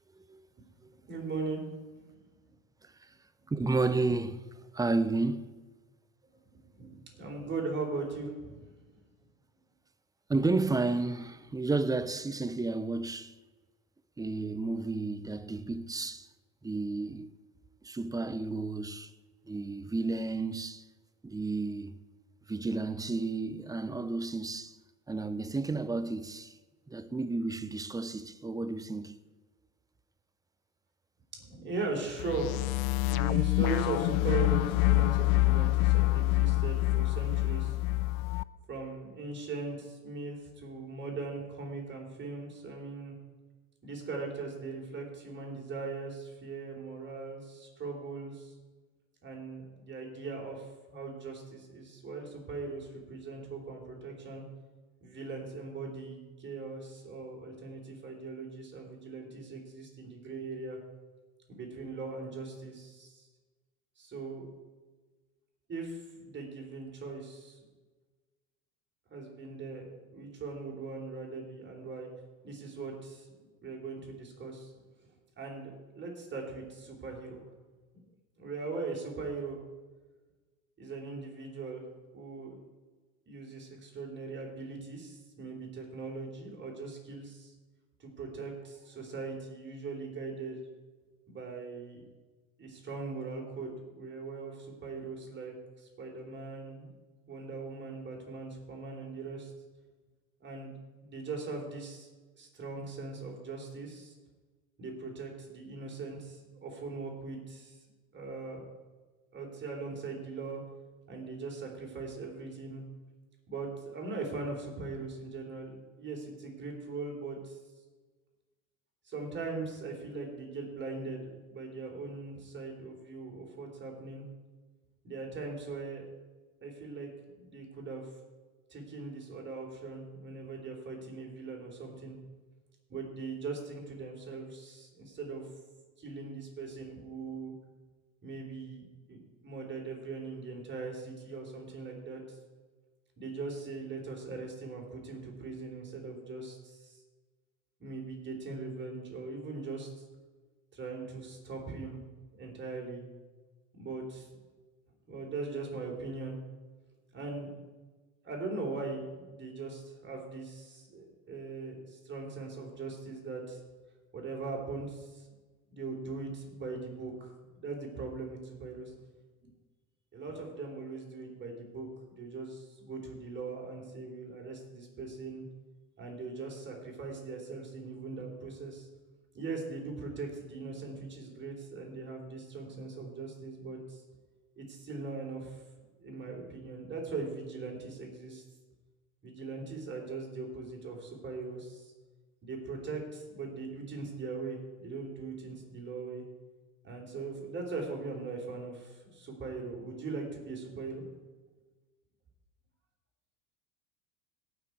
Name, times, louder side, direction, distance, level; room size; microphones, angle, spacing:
voice 1, 0.9-1.6 1.9-2.1 6.7-8.7 31.4-32.8 33.1-37.8 38.7-43.2 43.8-48.5 49.2-54.4 55.0-60.8 61.5-63.3 64.0-64.5 65.7-67.6 69.1-72.1 72.4-74.7 75.4-77.4 77.9-78.0 78.4-79.6 80.8-81.8 82.1-82.6 83.3-87.5 88.0-90.6 91.3-92.0 92.6-96.9 97.3-99.5 100.4-100.7 101.0-102.1 102.4-104.2 104.8-107.8 108.1-108.6 109.3-110.6 111.1-112.8 113.5-117.6 119.0-124.3 125.0-126.0 126.6-128.1 128.7-132.2 132.9-135.4 136.0-137.5 138.2-142.4 143.2-147.0 147.8-149.9 150.7-152.0 152.4-153.0 153.7-154.3 155.1-156.4 157.1-157.6 158.2-163.6 164.1-165.3 165.7-167.3 167.6-168.9 169.4-169.5 170.1-175.4 176.0-178.9 179.3-184.0 184.6-185.6 186.0-188.4 189.2-191.9 192.4-196.2 196.8-201.0, right 3 dB, 25° right, 3.9 m, -40 dB
voice 2, 3.5-4.5 4.7-5.5 10.3-13.4 14.2-16.3 16.6-17.3 17.8-19.1 19.5-20.9 21.2-21.9 22.5-24.8 25.1-26.6 26.9-29.2, right 3 dB, 10° right, 0.6 m, -32 dB
sound 1, 32.2-38.4, left 20 dB, 50° left, 0.4 m, -26 dB
17.5 x 6.3 x 4.7 m
hypercardioid pair, 80°, 40 cm